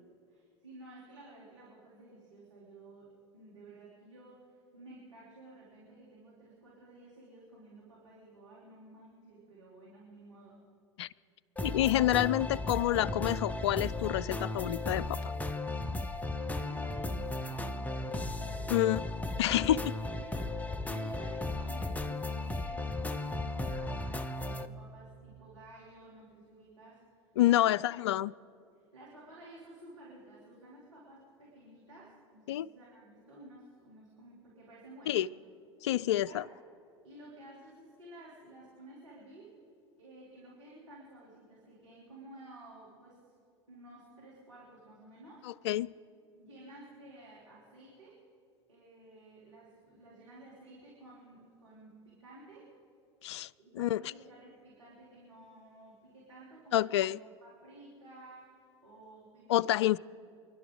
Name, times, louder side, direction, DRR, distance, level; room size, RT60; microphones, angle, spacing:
voice 1, 0.3-10.6 16.3-19.1 19.4-20.5 20.9-27.8 28.9-35.4 36.0-36.5 37.0-39.5 40.0-43.3 43.7-45.5 46.3-48.2 48.7-52.7 53.6-58.6 58.8-59.9, right 1 dB, 85° right, -8 dB, 3.6 m, -54 dB
voice 2, 11.6-15.2 18.7-19.0 19.4-19.8 27.4-28.3 32.5-32.7 35.1-35.3 35.8-36.4 45.4-45.9 53.2-53.5 53.8-54.0 56.7-57.2 59.5-60.0, left 13 dB, 65° left, 21 dB, 0.4 m, -28 dB
sound 1, 11.6-24.7, left 2 dB, 10° left, 0.8 m, -35 dB
28.5 x 11.0 x 4.0 m, 2.4 s
figure-of-eight pair, 80°, 15 cm